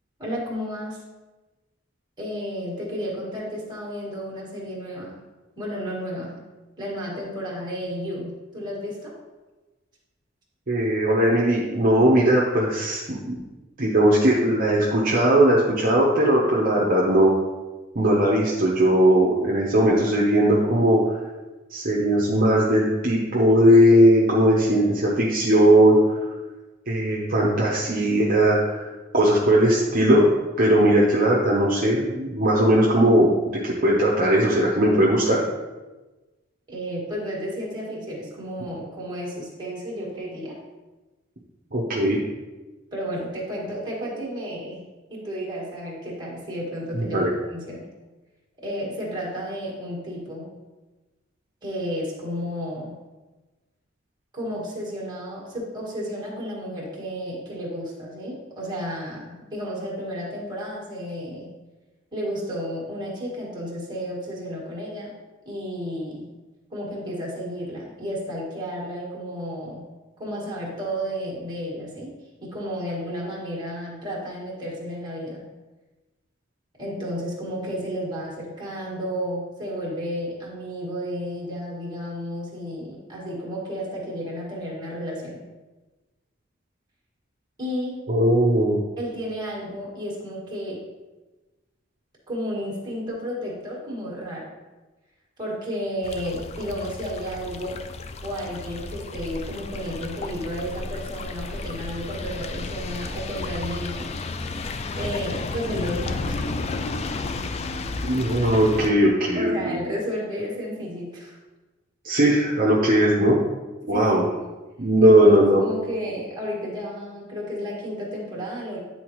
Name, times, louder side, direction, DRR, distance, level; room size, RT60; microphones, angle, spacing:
voice 1, 0.2-1.0 2.2-5.2 5.6-6.4 6.8-9.1 36.7-40.6 42.9-44.8 45.1-47.9 48.6-50.5 51.6-53.0 54.3-61.5 62.1-65.1 65.5-66.3 66.7-69.9 70.2-72.1 72.4-75.5 76.8-85.4 87.6-88.1 89.0-90.8 92.3-94.5 95.4-97.9 98.2-104.1 104.9-106.8 109.3-111.4 113.9-114.5 115.0-115.3 115.6-118.8, equal, 20° right, -5 dB, 1.8 m, -32 dB
voice 2, 10.7-13.4 13.8-17.3 17.9-21.0 21.7-26.0 26.9-28.8 29.1-30.3 30.6-35.4 41.7-42.2 46.9-47.3 88.1-88.8 108.0-109.8 112.0-113.4 113.9-114.3 114.8-115.6, right 1 dB, 45° right, -4 dB, 0.9 m, -19 dB
sound 1, 96.0-108.9, left 3 dB, 35° left, 0.3 m, -32 dB
9.4 x 4.0 x 3.1 m, 1.2 s
head